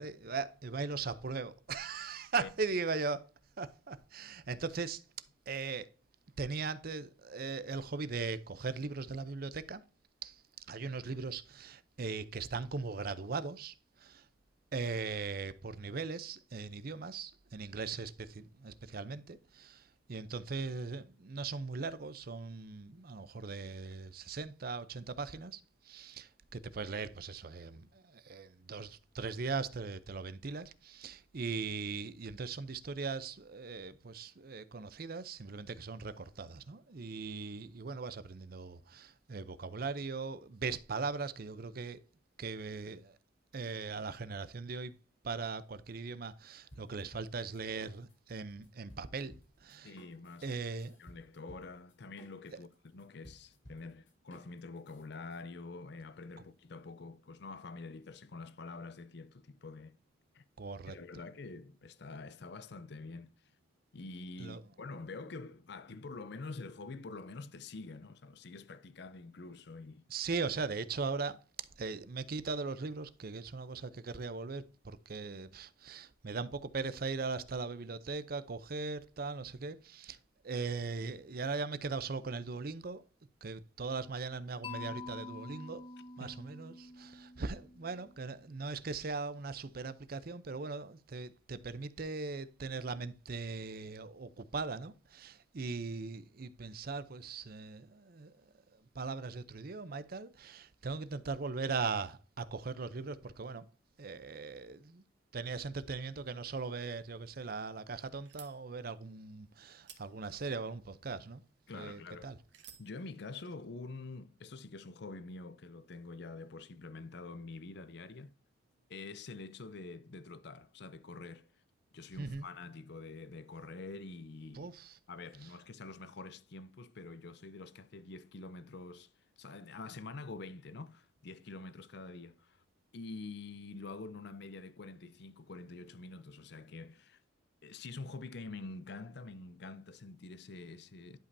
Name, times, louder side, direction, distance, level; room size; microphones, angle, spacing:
voice 1, 0.0-3.3 3.6-5.0 5.5-5.9 6.4-9.8 10.2-10.4 10.7-14.2 14.7-42.0 42.4-43.2 43.5-44.9 45.2-49.3 49.6-50.0 50.4-51.0 60.6-61.0 64.4-64.6 70.1-71.4 71.8-80.2 80.4-83.0 83.4-85.8 86.2-98.3 98.7-103.7 104.0-105.0 105.3-111.4 111.7-112.4 122.2-122.5 124.5-125.0, right 4 dB, 50° right, 0.6 m, -39 dB
sound 1, 46.7-48.4 48.6-55.4, equal, 80° left, 2.9 m, -57 dB
voice 2, 49.8-50.5 51.0-60.0 60.3-60.4 60.9-63.3 63.9-70.0 86.2-86.3 111.7-112.3 112.8-118.3 118.9-121.5 121.9-124.7 125.1-129.1 129.4-132.6 132.9-137.2 137.6-141.2, left 3 dB, 60° left, 0.6 m, -46 dB
Mallet percussion, 84.6-88.6, left 4 dB, 30° left, 1.0 m, -48 dB
sound 2, 107.1-112.9, right 9 dB, 65° right, 1.6 m, -61 dB
11.5 x 5.3 x 2.7 m
head